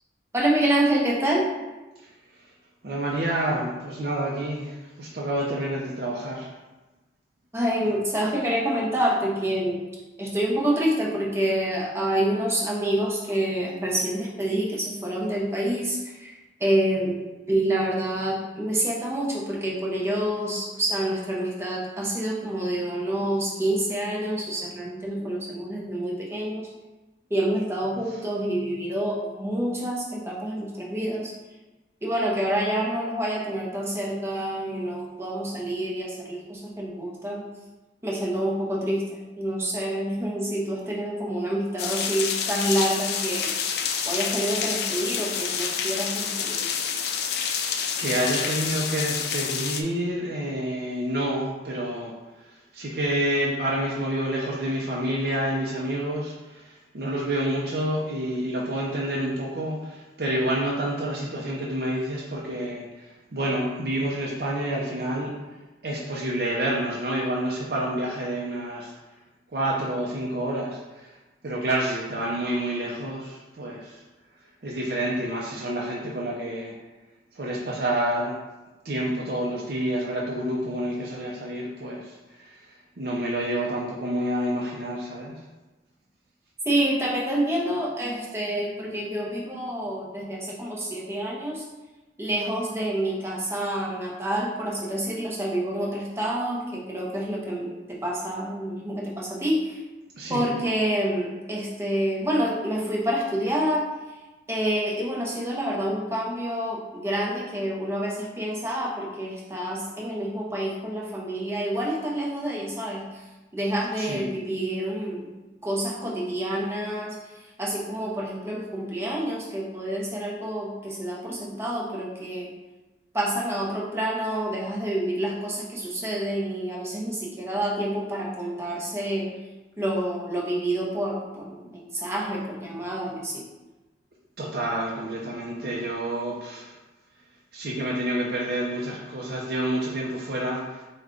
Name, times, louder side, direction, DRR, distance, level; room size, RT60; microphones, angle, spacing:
voice 1, 0.3-1.5 7.5-9.8 10.2-16.3 16.6-26.7 27.3-31.3 32.0-37.4 38.0-43.5 44.1-46.6 86.7-91.6 92.2-99.8 100.3-103.8 104.5-113.1 113.5-115.3 115.6-117.2 117.6-122.5 123.1-129.3 129.8-133.4, right 1 dB, 15° right, -3 dB, 0.6 m, -27 dB
voice 2, 2.8-6.5 27.9-28.2 48.0-52.1 52.7-65.3 65.8-68.9 69.5-71.1 71.4-74.0 74.6-76.7 77.3-78.4 78.8-82.6 83.0-85.3 100.2-100.5 114.0-114.3 134.4-136.8 137.5-140.8, right 1 dB, 55° right, -4 dB, 0.5 m, -28 dB
sound 1, 41.8-49.8, left 7 dB, 60° left, 0.3 m, -28 dB
4.8 x 2.2 x 3.7 m, 1.1 s
head